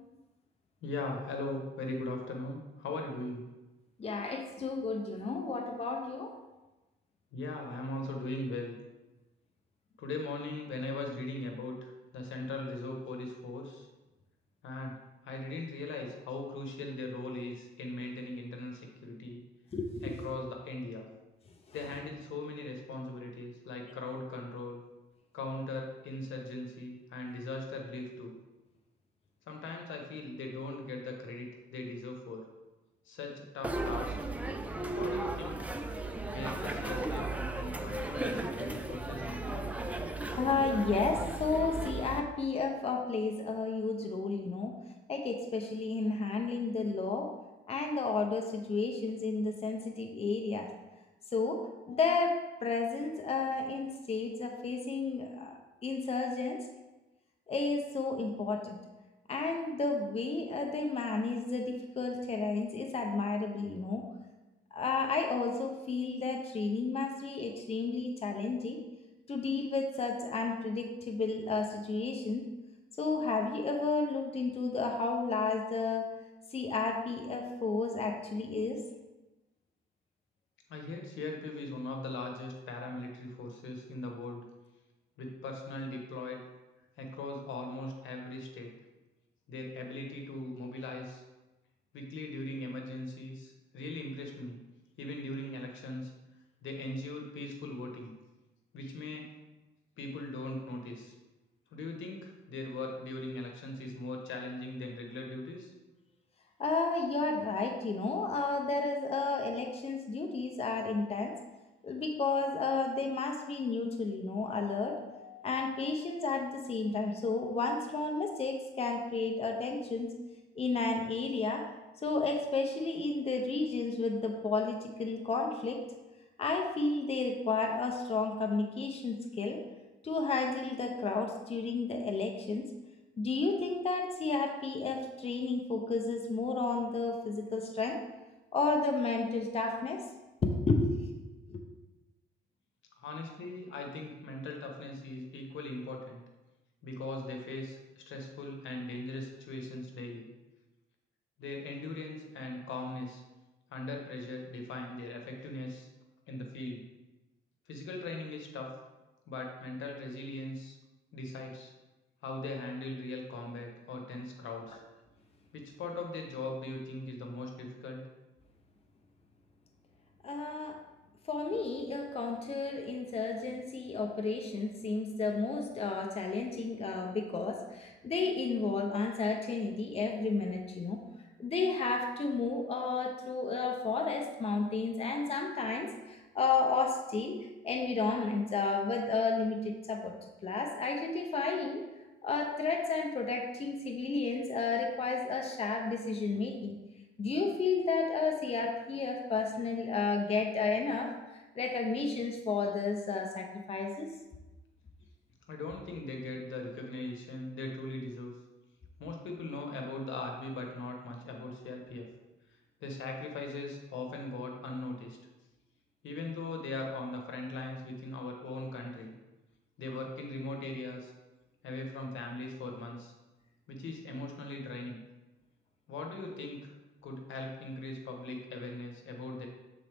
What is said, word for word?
Yeah, hello, very good afternoon. How are you doing? Yeah, it's too good, you know. What about you? Yeah, I am also doing well. Today morning, when I was reading about the Central Reserve Police Force, and I didn't realize how crucial their role is in maintaining internal security across the India. They handle so many responsibilities like crowd control, counter insurgency, and disaster relief too. Sometimes I feel they don't get the credit they deserve for such tough task. What do you think makes this C R P such a great forces in India? Uh, yes, so C R P F uh, plays a huge role, you know, like especially in handling the law and the order situations in the sensitive areas. So their presence uh, in states are facing uh, insurgents is so important. And the way uh, they manage the difficult terrains is admirable, you know. Uh, I also feel that training must be extremely challenging to deal with such unpredictable uh, situations. So, have you ever looked into the how large the C R P F force actually is? I heard C R P F is one of the largest paramilitary forces in the world, with personnel deployed across almost every state. Their ability to mobilize quickly during emergencies really impressed me. Even during elections, they ensure peaceful voting, which may people don't notice. Do you think their work during elections is more challenging than regular duties? Uh, you're right, you know, uh, there is uh, elections duties are intense because uh, they must be neutral, you know, alert and patient at the same time. So one small mistakes can create a tensions in an area. So especially in the regions with the political conflicts, I feel they require a strong communication skill to handle the crowds during the elections. Do you think that C R P F training focuses more on the physical strength or the mental toughness? Honestly, I think mental toughness is equally important because they face stressful and dangerous situations daily. Their endurance and calmness under pressure define their effectiveness in the field. Physical training is tough, but mental resilience decides how they handle real combat or tense crowds. Which part of their job do you think is the most difficult? Uh, for me, a counter-insurgency operation seems the most uh, challenging uh, because they involve uncertainty every minute. You know, they have to move uh, through uh, forest, mountains, and sometimes uh, hostile environments uh, with uh, limited support. Plus, identifying uh, threats and protecting civilians uh, requires a sharp decision making. Do you feel that uh, C R P F personnel uh, get uh, enough recognitions for these uh, sacrifices? I don't think they get the recognition they truly deserve. Most people know about the army but not much about C R P F. Their sacrifices often got unnoticed. Even though they are on the front lines within our own country, they work in remote areas away from families for months, which is emotionally draining. What do you think could help increase public awareness about them?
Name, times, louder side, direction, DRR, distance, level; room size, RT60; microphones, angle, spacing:
voice 1, 0.8-3.4 7.3-8.8 10.0-13.9 14.6-15.0 15.2-19.4 20.0-21.1 21.7-24.8 25.3-28.4 29.5-32.5 33.0-34.3 34.9-35.7 36.3-39.7 80.7-84.4 85.2-86.4 87.0-88.7 89.5-91.2 91.9-94.6 95.0-96.1 96.6-98.1 98.7-99.3 100.0-101.1 101.7-105.7 143.0-146.2 146.8-150.3 151.4-153.2 153.7-155.9 156.3-156.8 157.7-158.7 159.3-160.8 161.1-161.7 162.2-164.8 165.5-168.0 205.5-208.3 209.0-212.1 212.8-215.2 216.0-219.1 219.8-221.1 221.6-223.1 223.7-225.0 225.9-226.7 227.0-229.5, left 2 dB, 75° left, 3 dB, 1.1 m, -40 dB
voice 2, 4.0-6.4 19.7-20.1 21.7-21.8 40.3-44.7 45.1-47.3 47.7-50.7 51.3-51.6 51.9-56.6 57.5-58.8 59.3-64.0 64.7-68.8 69.3-72.4 73.0-76.1 76.5-78.8 106.6-111.3 111.8-120.1 120.6-121.6 122.0-125.8 126.4-129.6 130.0-132.7 133.2-138.0 138.5-140.0 140.4-141.2 141.5-141.6 170.2-170.8 171.3-181.0 181.4-187.4 187.6-190.2 190.4-191.8 192.2-196.8 197.2-201.1 201.6-204.1, left 4 dB, 30° left, 3 dB, 0.7 m, -32 dB
sound 1, 33.6-42.2, right 2 dB, 5° right, 0.4 m, -36 dB
7.2 x 3.9 x 3.4 m, 1.1 s
cardioid pair, 90°, 20 cm